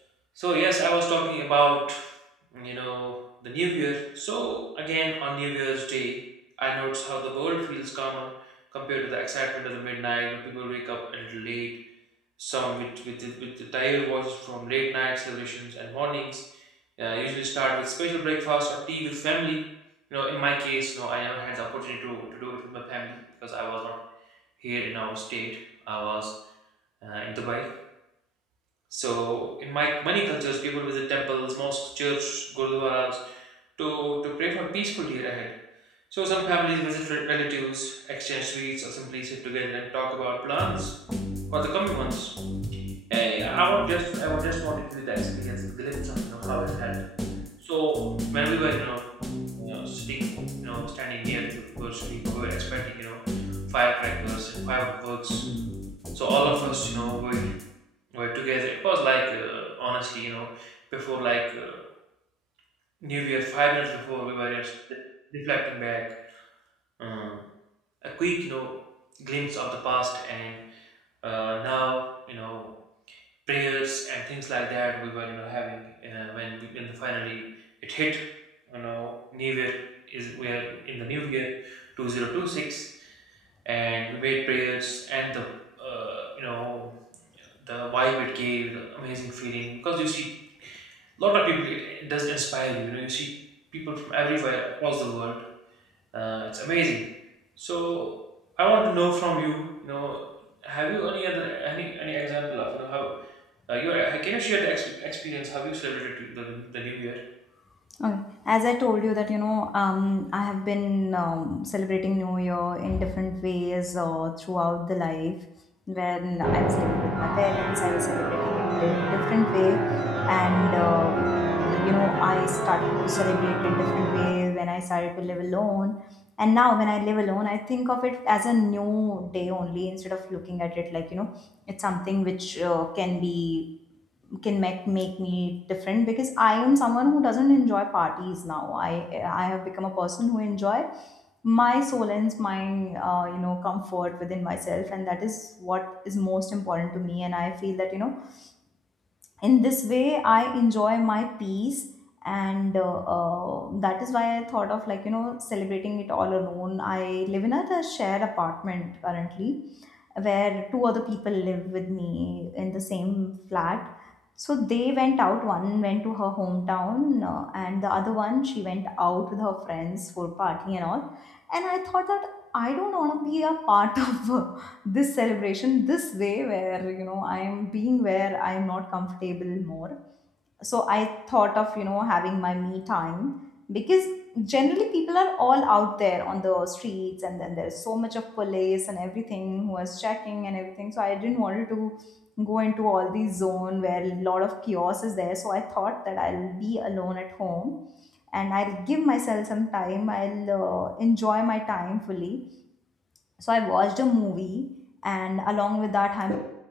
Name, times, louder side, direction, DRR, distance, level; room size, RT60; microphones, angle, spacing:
voice 1, 0.4-2.1 2.5-6.2 6.6-11.7 12.4-16.6 17.0-19.6 20.1-23.1 23.4-23.9 24.6-25.6 25.9-26.3 27.0-27.7 28.9-33.5 33.8-35.5 36.1-40.9 41.5-42.3 42.7-42.8 43.1-47.0 47.6-49.0 49.6-50.3 50.6-55.4 56.1-57.6 58.1-61.8 63.0-64.7 65.3-66.4 67.0-67.4 68.0-68.7 69.2-70.9 71.2-72.7 73.1-73.2 73.5-77.4 77.8-78.2 78.7-79.7 80.1-83.1 83.7-85.4 85.8-86.9 87.4-90.3 90.6-93.3 93.7-95.4 96.1-97.0 97.6-98.1 98.6-100.2 100.6-103.3 103.7-107.2, right 3 dB, 70° right, 0 dB, 0.6 m, -29 dB
sound 1, 40.6-57.6, equal, ahead, 0.7 m, -33 dB
voice 2, 108.0-115.4 115.9-119.8 120.2-121.3 121.6-126.0 126.4-131.3 131.7-133.7 134.3-140.9 141.4-148.1 148.4-148.5 149.4-151.8 152.2-159.6 160.2-164.1 164.4-180.0 180.6-183.3 183.7-184.1 184.3-191.9 192.4-197.8 198.3-202.4 203.4-204.7 205.0-206.4, left 3 dB, 30° left, 8 dB, 0.3 m, -26 dB
sound 2, 116.4-124.3, right 1 dB, 40° right, 0.8 m, -26 dB
3.0 x 2.1 x 3.4 m, 0.87 s
hypercardioid pair, 75°, 0 cm